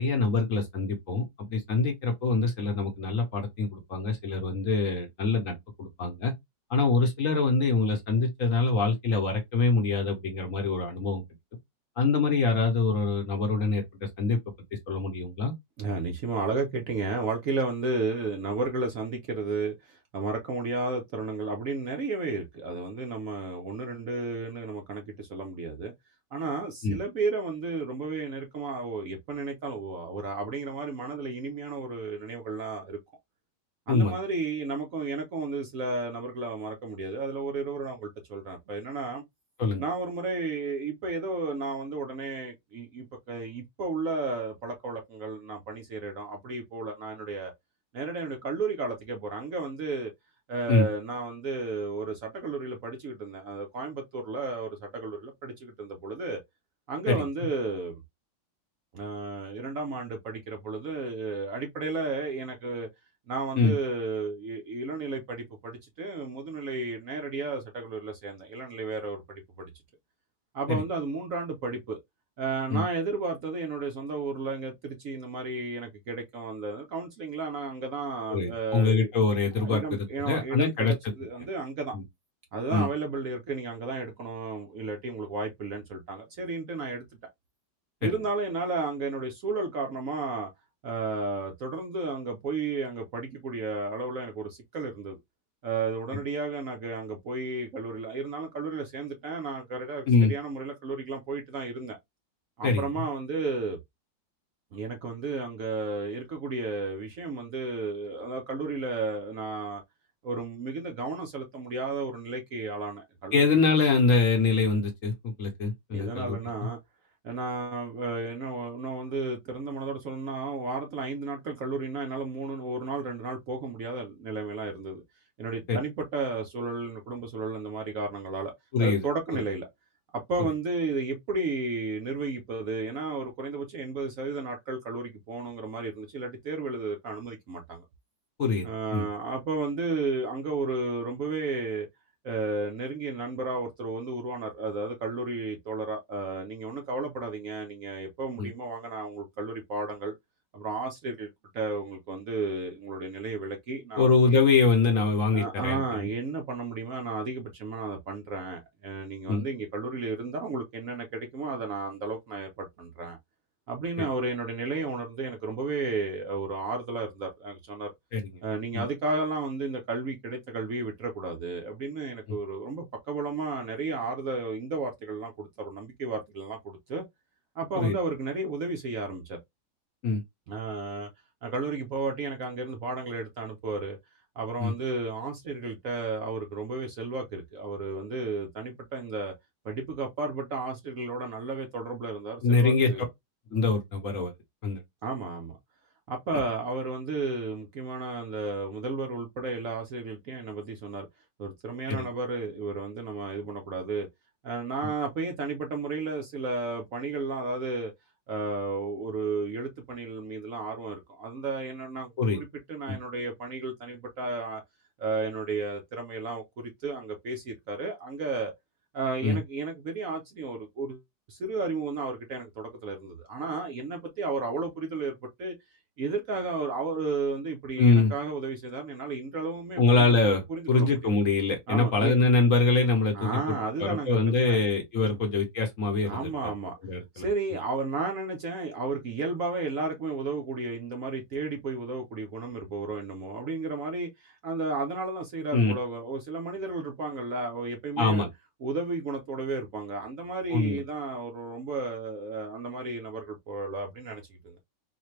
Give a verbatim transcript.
நிறைய நபர்கள சந்திப்போம். அப்படி சந்திக்கிறப்போ வந்து சிலர் நமக்கு நல்ல பாடத்தையும் குடுப்பாங்க. சிலர் வந்து நல்ல நட்பு குடுப்பாங்க. ஆனா ஒரு சிலர வந்து இவங்கள சந்திச்சதால வாழ்க்கையில மறக்கவே முடியாது அப்படிங்கிற மாரி ஒரு அனுபவம் கிடைக்கும். அந்த மாரி யாராவது ஒரு நபருடன் ஏற்பட்ட சந்திப்ப பத்தி சொல்ல முடியுங்களா? ஆ நிச்சயமா அழகா கேட்டீங்க. வாழ்க்கையில வந்து நபர்கள சந்திக்கிறது, அஹ் மறக்க முடியாத தருணங்கள் அப்படின்னு நெறையவே இருக்கு. அது வந்து நம்ம ஒன்று, 2ன்னு நம்ம கணக்கிட்டு சொல்ல முடியாது. ஆனா, ம். சில பேர வந்து ரொம்பவே நெருக்கமா ஓ எப்ப நினைத்தாலும், ஓ அவரா அப்படிங்கிற மாரி மனதில இனிமையான ஒரு நினைவுகள்லாம் இருக்கும். அந்த உண்மதான். மாதிரி நமக்கும் எனக்கும் வந்து சில நபர்கள மறக்க முடியாது. அதில ஒரு இருவர நான் உங்கள்ட்ட சொல்றேன். இப்ப என்னன்னா, சொல்லுங்க. நான் ஒரு முறை இப்ப ஏதோ நான் வந்து உடனே இ இப்ப க இப்ப உள்ள பழக்கவழக்கங்கள், நான் பணி செய்ற இடம் அப்படி போல. நான் என்னுடைய நேரடியா என்னுடைய கல்லூரி காலத்துக்கே போறேன். அங்க வந்து அ ம். நான் வந்து ஒரு சட்டக் கல்லூரியில படிச்சுக்கிட்டு இருந்தேன். அது கோயம்புத்தூர்ல ஒரு சட்டக் கல்லூரியில படிச்சுக்கிட்டு இருந்த பொழுது, அங்க வந்து சரிங்க. அ 2ஆம் ஆண்டு படிக்கிற பொழுது, அடிப்படையில எனக்கு நான் வந்து ம். இ இளநிலை படிப்பு படிச்சுட்டு, முதுநிலை நேரடியா சட்டக் கல்லூரில சேர்ந்தேன். இளநிலை வேற ஒரு படிப்பு படிச்சுட்டு. அப்ப சரிங்க. வந்து அது மூன்று ஆண்டு படிப்பு. அ ம். நான் எதிர்பார்த்தது என்னுடைய சொந்த ஊர்ல இங்க திருச்சி இந்த மாரி எனக்கு கிடைக்கும். அந்த கவுன்சிலிங்ல ஆனா அங்க தான் புரியுது. அ உங்ககிட்ட ஒரு எதிர்பார்ப்பு இடம் இருந்தது. இடம் ஆனா இடம் கிடைச்சது. கிடைச்சது வந்து அங்க தான். ம். அதுதான் ம். அவைலபிள் இருக்கு. நீங்க அங்க தான் எடுக்கணும். இல்லாட்டி உங்களுக்கு வாய்ப்பு இல்லன்னு சொல்ட்டாங்க. சரின்ட்டு நான் எடுத்துட்டேன். சரிங்க. இருந்தாலும் என்னால அங்க என்னுடைய சூழல் காரணமா, அ தொடர்ந்து அங்க போய் அங்க படிக்கக்கூடிய அளவுல எனக்கு ஒரு சிக்கல் இருந்தது. அ சரி. உடனடியாக எனக்கு அங்க போய் கல்லூரில இருந்தாலும் கல்லூரில சேர்ந்துட்டேன். நான் கரெக்ட்டா ம். சரியான முறையில கல்லூரிக்குலாம் போயிட்டு தான் இருந்தேன். சரிங்க. அப்புறமா வந்து எனக்கு வந்து அங்க இருக்கக்கூடிய விஷயம் வந்து அதாவது கல்லூரியில நான் ஒரு மிகுந்த கவனம் செலுத்த முடியாத ஒரு நிலைக்கு ஆளானேன். கல்லூரி எதனால அந்த நிலை வந்துச்சு உங்களுக்கு? அந்த எதனாலன்னா, கல்லூரியில? நான் அ இன்னும் இன்னும் வந்து திறந்த மனதோட சொல்லணும்னா, வாரத்தில ஐந்து நாட்கள் கல்லூரின்னா, என்னால மூன்று ஒரு நாள், ரெண்டு நாள் போக முடியாத நிலைமைலாம் இருந்தது. என்னுடைய சரி. தனிப்பட்ட சூழல், குடும்ப சூழல் அந்த மாரி காரணங்களால. அது புரியுது, தொடக்க புரியுது, நிலையில. அப்ப புரியுது. வந்து இத எப்படி நிர்வகிப்பது? ஏன்னா, ஒரு குறைந்தபட்சம் எண்பது சதவீதம் நாட்கள் கல்லூரிக்கு போகணுங்கிற மாரி இருந்துச்சு. இல்லாட்டி தேர்வு எழுதுவதற்கு அனுமதிக்க மாட்டாங்க. புரியுது. அ ம். அப்ப வந்து அங்க ஒரு ரொம்பவே நெருங்கிய நண்பரா ஒருத்தர் வந்து உருவானார். அதாவது கல்லூரி தோழரா. அ "நீங்க ஒண்ணும் கவலைப்படாதீங்க. நீங்க எப்போ ம். முடியுமோ வாங்க. நான் உங்களுக்கு கல்லூரி பாடங்கள், அப்புறம் ஆசிரியர்கள் கிட்ட உங்களுக்கு வந்து உங்களுடைய நிலைய விளக்கி, நான் ஒரு வந்து எ உதவிய வந்து நான் வாங்கி அ ஆ தரேன் அப்படின்னு. என்ன பண்ண முடியுமோ நான் அதிகபட்சமா நான் அத பண்றேன். அ நீங்க ம். வந்து இங்க கல்லூரியில இருந்தா உங்களுக்கு என்னென்ன கிடைக்குமோ, அத நான் அந்த அளவுக்கு நான் ஏற்பாடு பண்றேன்." அப்படின்னு சரி, அவரு என்னோட நிலைய உணர்ந்து எனக்கு ரொம்பவே ஒரு ஆறுதலா இருந்தார். எனக்கு சொன்னார். சரிங்க. அ "நீங்க ம். அதுக்காகலாம் வந்து இந்த கல்வி கிடைத்த கல்விய விட்டுறக்கூடாது." அப்படின்னு எனக்கு ம். ஒரு ரொம்ப பக்கபலமா நெறைய ஆறுத இந்த வார்த்தைகள்லாம் குடுத்தார். ஒரு நம்பிக்கை வார்த்தைகள்லாம் குடுத்து, அப்ப வந்து புரியுது. அவருக்கு நெறைய உதவி செய்ய ஆரம்பிச்சார். ம். ஆ நான் கல்லூரிக்கு போவாட்டி எனக்கு அங்கேருந்து பாடங்கள எடுத்து அனுப்புவாரு. அப்புறம் ம். வந்து ஆசிரியர்கள்ட்ட அவருக்கு ரொம்பவே செல்வாக்கு இருக்கு. அவரு வந்து தனிப்பட்ட இந்த படிப்புக்கு அப்பாற்பட்ட ஆசிரியர்களோட நல்லாவே தொடர்புல இருந்தார். நெருங்கிய செல்வாக்கு தொடர்பு இருந்த ஒரு நபர் அவரு. அந்த ஆமா, ஆமா. அப்ப சரி. அவர் வந்து முக்கியமான அந்த முதல்வர் உள்பட எல்லா ஆசிரியர்கள்ட்டயும் என்ன பத்தி சொன்னார். ஒரு திறமையான சரி. நபரு, இவர வந்து நம்ம இது பண்ணக்கூடாது. அ ம். நான் அப்பயும் தனிப்பட்ட முறையில சில பணிகள்லாம் அதாவது அ ஒரு எழுத்து பணிகள் மீதுலாம் ஆர்வம் இருக்கும். அந்த என்ன நான் புரியுது. குறிப்பிட்டு நான் ம். என்னுடைய பணிகள் தனிப்பட்ட அ என்னுடைய திறமையெல்லாம் குறித்து அங்க பேசியிருக்காரு. அங்க அ ம். எனக்கு எனக்கு பெரிய ஆச்சரியம். ஒரு ஒரு சிறு அறிமுகம் தான் அவர்கிட்ட எனக்கு தொடக்கத்தில இருந்தது. ஆனா, என்ன பத்தி அவர் அவ்வளோ புரிதல் ஏற்பட்டு, எதற்காக அவர் அவரு வந்து இப்படி ம். எனக்காக உதவி செய்தார்ன்னு என்னால இன்றளவுமே புரிந்து உங்களால புரிந்து கொள்ள புரிஞ்சுக்க முடியல. முடியல. ஏன்னா ஆமா. எ பழகுன நண்பர்களே நம்மள ஆ தூக்கி போட்டுட்டு அதுதான் போறப்ப அங்க வந்து, பிரச்சனை. இவர் கொஞ்சம் வித்தியாசமாவே ஆமா, இருந்திருக்காரு. ஆமா. அந்த இடத்துல. சரி, ம். அவர் நான் நெனச்சேன், அவருக்கு இயல்பாவே எல்லாருக்குமே உதவக்கூடிய, இந்த மாரி தேடி போய் உதவக்கூடிய குணம் இருப்பவரோ என்னமோ! அப்டிங்கிற மாரி அந்த அதனால தான் செய்றாரு ம். போல. ஒரு சில மனிதர்கள் இருப்பாங்கல்ல, ஒ எப்பயுமே ஆமாங்க. உதவி குணத்தோடவே இருப்பாங்க. அந்த மாரி உண்ம. தான் ஒரு ரொம்ப அ அந்த மாரி நபர்கள் போல அப்டின்னு நெனச்சுக்கிட்டு இருந்தேன்.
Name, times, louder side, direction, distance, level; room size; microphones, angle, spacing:
voice 1, 0.0-6.3 6.7-11.2 12.0-14.4 14.9-15.5 26.8-27.0 33.9-34.2 39.6-39.8 50.7-50.9 57.1-57.3 63.6-63.8 70.7-70.8 72.7-72.8 78.3-80.9 81.9-82.0 82.7-82.9 88.0-88.1 100.1-100.3 102.6-102.9 113.3-116.4 125.7-125.8 128.7-129.1 129.3-129.4 138.4-138.7 138.9-139.1 148.4-148.5 154.0-156.1 159.3-159.4 164.0-164.1 168.1-168.3 168.7-168.8 172.3-172.4 177.8-178.0 180.0-180.2 184.6-184.7 192.4-192.9 193.5-194.3 194.6-194.8 201.9-202.1 212.2-212.4 212.9-213.0 219.2-219.4 227.8-228.1 229.8-230.4 230.7-233.3 233.8-236.3 236.8-237.3 245.5-245.7 248.0-248.3 250.5-250.8, left 4 dB, 55° left, 1.0 m, -24 dB
voice 2, 15.8-25.9 26.3-33.0 33.9-39.2 39.8-47.5 47.9-50.1 50.5-56.4 56.9-58.0 58.9-62.9 63.3-69.7 70.5-72.0 72.4-79.1 79.6-81.9 82.5-87.1 88.0-90.5 90.8-95.2 95.6-102.0 102.6-103.8 104.7-109.8 110.2-113.5 115.9-116.8 117.2-125.0 125.4-128.5 128.8-129.7 130.3-137.8 138.6-141.9 142.2-150.1 150.5-151.3 151.5-154.4 155.3-163.2 163.7-167.9 168.4-177.0 177.6-179.4 180.5-181.1 181.4-184.0 184.4-189.3 189.6-193.0 195.0-195.6 196.1-201.1 201.4-204.1 204.4-207.9 208.3-214.6 215.0-218.5 218.9-221.0 221.3-225.5 226.0-230.1 230.5-231.0 231.7-232.1 233.1-234.6 235.1-235.2 236.0-236.7 237.1-248.2 248.6-254.6, right 3 dB, 60° right, 0.9 m, -33 dB
4.1 x 2.2 x 3.1 m
omnidirectional pair, 1.9 m